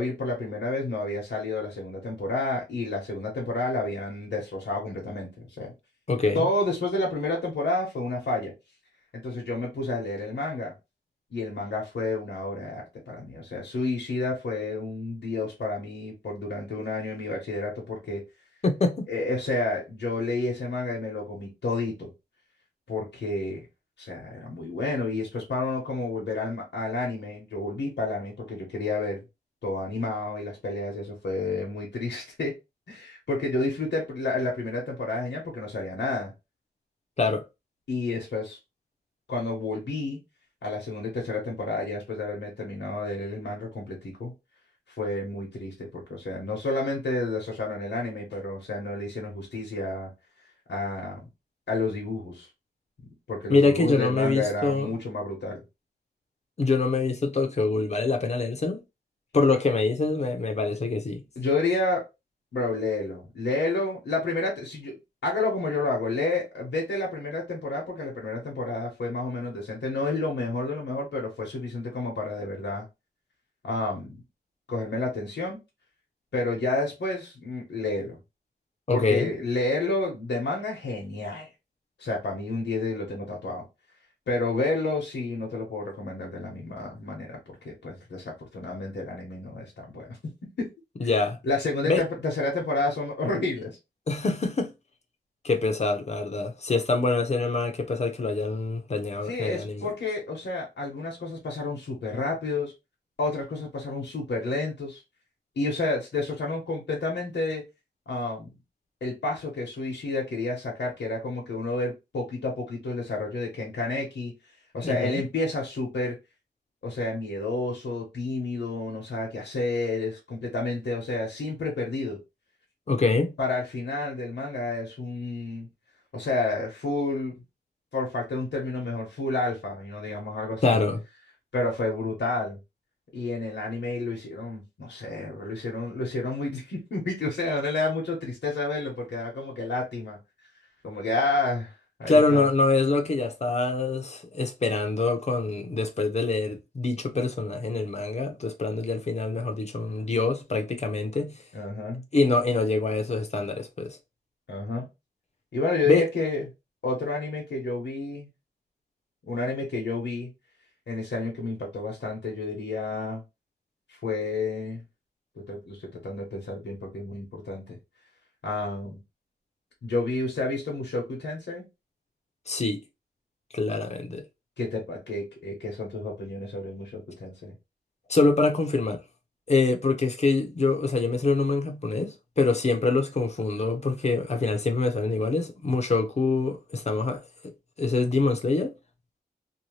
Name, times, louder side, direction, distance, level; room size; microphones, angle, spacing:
voice 1, 0.0-5.3 5.6-5.7 6.3-8.5 9.2-10.7 11.3-18.2 19.1-22.1 22.9-23.6 24.0-29.2 29.6-32.5 32.9-36.3 37.9-38.6 39.3-40.2 40.6-44.3 45.0-50.1 50.7-51.2 51.7-52.5 53.3-55.6 61.4-62.0 62.5-64.9 65.2-72.8 73.6-74.2 74.7-75.6 76.3-78.2 78.9-81.5 82.0-83.6 84.3-87.4 87.6-90.2 90.6-90.7 91.0-91.1 91.4-93.8 99.3-102.7 103.2-105.0 105.6-107.6 108.1-108.5 109.0-114.3 114.7-116.2 116.8-122.2 123.4-125.7 126.1-127.3 127.9-130.8 131.5-132.6 133.1-140.2 140.8-141.7 142.0-142.5 151.5-152.0 154.5-154.9 155.5-156.5 156.8-158.3 159.3-160.3 160.9-163.2 164.0-164.8 165.4-167.8 168.4-169.0 169.8-171.6 174.6-177.5, left 2 dB, 85° left, 1.0 m, -30 dB
voice 2, 6.1-6.5 18.6-19.1 37.2-37.4 53.5-54.9 56.6-58.8 59.3-61.2 78.9-79.3 91.0-91.4 91.8-92.0 94.1-94.7 95.4-99.9 114.8-115.2 122.9-123.3 130.6-131.0 142.1-151.4 152.1-154.0 155.9-156.0 172.5-172.8 173.5-174.2 178.1-179.0 179.5-187.2 187.8-188.7, left 3 dB, 40° left, 0.6 m, -25 dB
2.7 x 2.2 x 3.1 m
wide cardioid pair, 130°, 18 cm